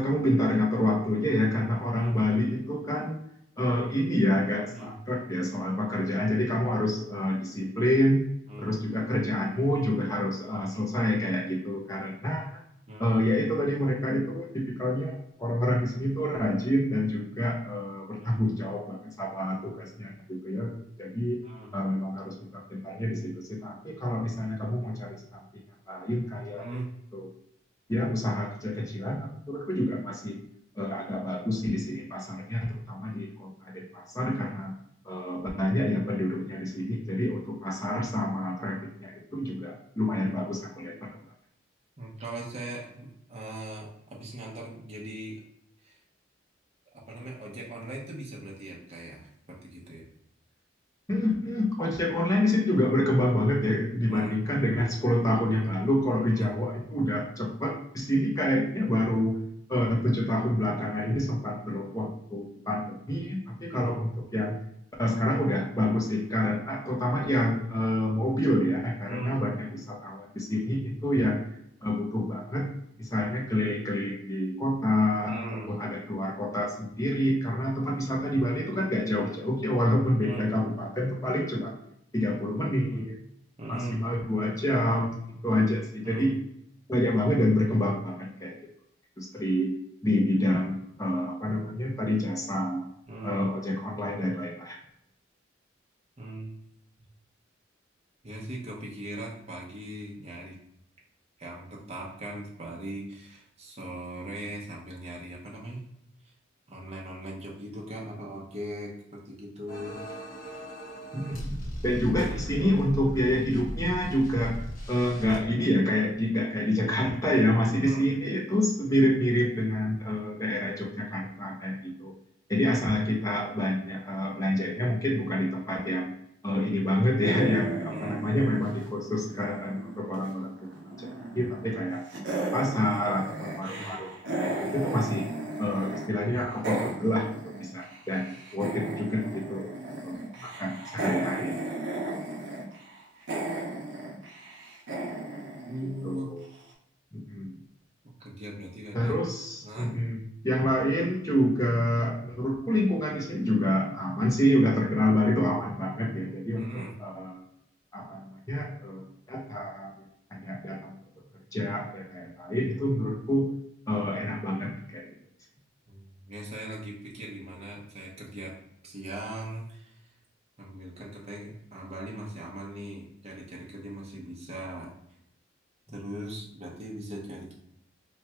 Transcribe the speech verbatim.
Kamu pintar ngatur waktunya ya, karena orang Bali itu kan, eee, ini ya, agak saklek ya soal pekerjaan. Jadi kamu harus, eee, disiplin, terus juga kerjaanmu juga harus, eee, selesai kayak gitu. Karena, eee, ya itu tadi mereka itu tipikalnya orang-orang di sini tuh rajin dan juga, eee, bertanggung jawab banget sama tugasnya gitu ya. Jadi, eee, memang harus pintar-pintarnya di situ sih. Tapi kalau misalnya kamu mau cari sampingan lain kayak untuk ya usaha kecil-kecilan, menurutku juga masih, eee, agak bagus sih di sini pasarnya, terutama di kota Denpasar karena, eee, banyak ya penduduknya di sini. Jadi untuk pasar sama traffic-nya itu juga lumayan bagus aku lihat perkembangannya. Mmm, kalau saya, eee, habis ngantor jadi apa namanya, ojek online tuh bisa berarti ya, Kak, ya? Seperti gitu ya? Mhm mhm, ojek online di sini juga berkembang banget ya Mmm, dibandingkan dengan sepuluh tahun yang lalu. Kalau di Jawa itu udah cepet, di sini kayaknya baru, eee, tujuh tahun belakangan ini sempat drop waktu pandemi. Tapi kalau untuk yang, eee, sekarang udah bagus sih, karena terutama yang, eee, mobil ya, karena mhm, banyak wisatawan di sini itu yang, eee, butuh banget misalnya keliling-keliling di kota ataupun mmm, ada keluar kota sendiri, karena tempat wisata di Bali itu kan nggak jauh-jauh ya, walaupun beda mhm, kabupaten tuh paling cuma tiga puluh menit, mhm, maksimal dua jam, itu aja sih. Jadi mhm, banyak banget dan berkembang banget kayak gitu, industri di bidang, eee, apa namanya tadi, jasa, eee, mhm, ojek online dan lain-lain. mmm. Iya sih kepikiran pagi nyari yang tetap kan, sekali sore sambil nyari apa namanya, online-online job gitu kan, apa ojek seperti gitu. Mhm. Dan juga di sini untuk biaya hidupnya juga, eee, nggak ini ya, kayak di nggak kayak di Jakarta ya, masih di Mhm, sini itu s mirip-mirip dengan, eee, daerah Yogyakarta kayak gitu. Jadi asal kita belanja eee, belanjanya mungkin bukan di tempat yang, eee, ini banget ya, yang apa mhm, namanya, memang dikhususkan untuk orang-orang bekerja mungkin, tapi kayak di pasar ataupun warung-warung kayak gitu itu masih, eee, istilahnya affordable lah untuk bisa dan worth it juga gitu untuk makan sehari-hari gitu, mmm, mhm. oh kerja berarti Kakak Terus heeh? mhm, yang lain juga menurutku lingkungan di sini juga aman sih, udah terkenal Bali itu aman banget ya. Jadi untuk, Mhm, eee, apa namanya, eee, datang, hanya datang untuk bekerja dan lain-lain, itu menurutku, eee, enak banget kayak gitu di sini. ya saya lagi pikir gimana saya kerja siang, sambil kan katanya, eee, Bali masih aman nih, cari-cari kerja masih bisa. Terus berarti bisa cari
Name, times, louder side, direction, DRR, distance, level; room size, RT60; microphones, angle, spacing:
voice 1, 0.0-3.2 3.6-8.3 8.6-12.5 13.0-20.7 21.0-21.4 21.7-25.4 25.9-26.7 27.1-27.3 27.9-30.4 30.8-34.7 35.0-41.2 51.1-59.4 59.7-64.6 65.0-71.4 71.8-72.7 73.0-81.8 82.1-83.1 83.7-86.3 86.9-88.5 89.2-89.7 90.0-92.9 93.2-94.8 111.1-114.6 114.9-122.1 122.5-126.1 126.4-130.9 131.3-132.0 132.3-135.3 135.6-139.7 140.0-141.6 145.8-146.4 147.1-147.6 148.9-157.4 157.9-159.9 160.3-161.0 161.5-163.5 163.9-165.1, left 1 dB, 15° left, 0 dB, 0.7 m, -28 dB
voice 2, 8.5-8.8 12.9-13.2 18.1-18.4 21.4-21.7 26.5-26.9 35.5-35.6 42.0-45.4 45.8-46.0 46.9-50.0 54.1-54.3 56.3-56.5 63.7-64.0 69.0-69.4 75.2-75.7 80.2-80.5 83.6-84.0 86.0-86.3 93.1-93.4 96.2-96.6 98.2-100.6 101.4-105.8 106.7-110.0 112.6-112.8 116.3-116.5 117.7-118.0 127.9-128.2 133.6-133.9 140.3-140.5 145.7-146.3 148.2-149.1 149.6-149.9 156.6-156.9 165.9-168.6 168.8-170.0 170.6-174.9 175.9-177.5, right 1 dB, 35° right, -3 dB, 0.9 m, -40 dB
sound 1, 109.7-115.4, equal, 45° left, 1.0 m, -37 dB
sound 2, 127.2-130.3 130.6-131.8 132.1-136.1 136.3-146.4, right 2 dB, 65° right, 0.8 m, -35 dB
3.2 x 2.3 x 4.3 m, 0.76 s
head